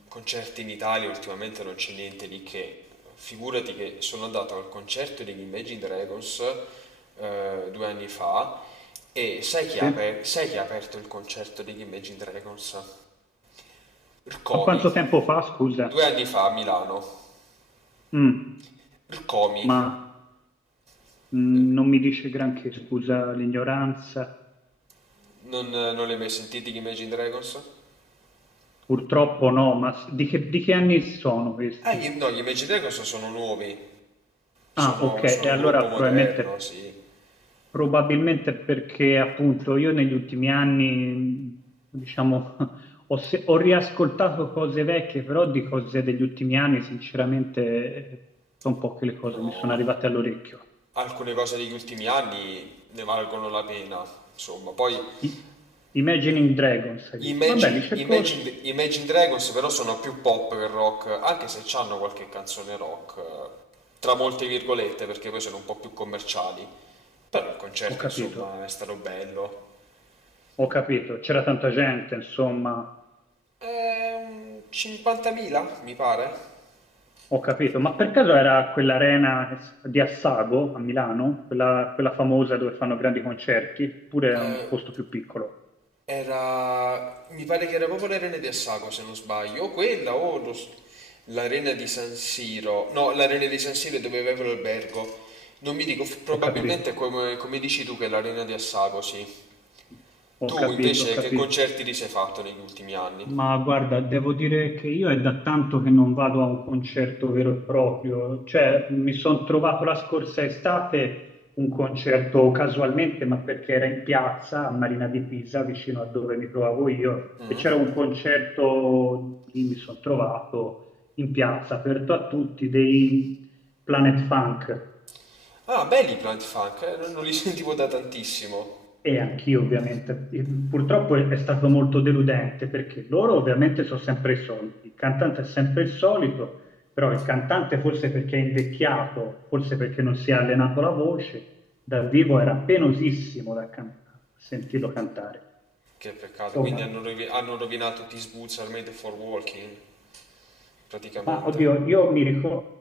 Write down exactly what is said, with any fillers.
concerti in Italia ultimamente non c'è niente di che. Figurati che sono andato al concerto degli Imagine Dragons eh, due anni fa e sai chi, sì. ha aper- sai chi ha aperto il concerto degli Imagine Dragons? Il Comi. Ma quanto tempo fa, scusa? Due anni fa a Milano. Mm. Il Comi. Ma mm, non mi dice granché, scusa l'ignoranza. Non, non li hai mai sentiti gli Imagine Dragons? Purtroppo no, ma di che, di che anni sono questi? Eh, no, gli Imagine Dragons sono nuovi. Ah, sono, ok, sono e allora probabilmente, moderno, sì. probabilmente perché appunto io negli ultimi anni, diciamo, ho, se, ho riascoltato cose vecchie, però di cose degli ultimi anni sinceramente sono poche le cose no. mi sono arrivate all'orecchio. Alcune cose degli ultimi anni ne valgono la pena, insomma, poi... I, Imagine Dragons. Imagine, Vabbè, Imagine, Imagine Dragons però sono più pop che rock, anche se hanno qualche canzone rock, tra molte virgolette, perché poi sono un po' più commerciali. Però il concerto insomma è stato bello. Ho capito, c'era tanta gente insomma. Eh, cinquantamila mi pare. Ho capito, ma per caso era quell'arena di Assago a Milano, quella, quella famosa dove fanno grandi concerti, oppure è un eh, posto più piccolo? Era, mi pare che era proprio l'arena di Assago se non sbaglio, o quella o lo, l'arena di San Siro, no l'arena di San Siro dove aveva l'albergo, non mi dico, probabilmente come, come dici tu che è l'arena di Assago, sì. Ho tu capito, invece che concerti ti sei fatto negli ultimi anni? Ma guarda, devo dire che io è da tanto che non vado a un concerto vero e proprio, cioè mi sono trovato la scorsa estate un concerto casualmente, ma perché era in piazza a Marina di Pisa, vicino a dove mi trovavo io, mm. e c'era un concerto, lì mi sono trovato in piazza, aperto a tutti, dei Planet Funk. Ah, belli i Planet Funk, eh? non, non li sentivo da tantissimo. E anch'io ovviamente, purtroppo è stato molto deludente, perché loro ovviamente sono sempre i soliti, il cantante è sempre il solito, però il cantante forse perché è invecchiato, forse perché non si è allenato la voce, dal vivo era penosissimo da can- sentirlo cantare. Che peccato, Insomma, quindi hanno, rovi- hanno rovinato These Boots Are Made for Walking, praticamente. Ma oddio, io mi ricordo,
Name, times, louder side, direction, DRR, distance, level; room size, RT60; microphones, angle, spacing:
voice 1, 0.1-2.7 3.1-12.9 13.5-13.8 14.3-14.8 15.9-17.3 19.1-19.7 21.5-21.6 25.4-27.6 31.8-33.8 34.8-36.9 49.2-49.8 51.0-55.4 57.2-63.5 64.0-66.7 67.3-69.5 73.6-76.5 77.2-77.3 84.4-84.7 86.1-99.4 100.5-103.3 117.4-117.7 125.2-128.7 146.0-149.8 150.1-150.2 150.9-151.5, right 2 dB, 30° right, 4 dB, 1.8 m, -28 dB
voice 2, 14.5-15.9 18.1-18.4 19.6-19.9 21.3-24.3 28.9-32.0 34.8-36.3 37.7-41.6 41.9-42.7 43.1-48.1 48.6-50.6 55.2-55.3 55.9-58.4 67.9-68.5 70.6-72.9 77.3-85.5 96.6-96.7 100.4-101.0 101.3-101.4 103.3-111.2 111.6-120.8 121.2-123.3 123.9-124.8 129.0-134.7 135.0-136.5 137.0-141.4 141.9-143.9 144.4-145.4 146.5-146.9 151.3-152.6, left 1 dB, 10° left, 4 dB, 0.4 m, -23 dB
20.5 x 12.5 x 5.4 m, 1.0 s
head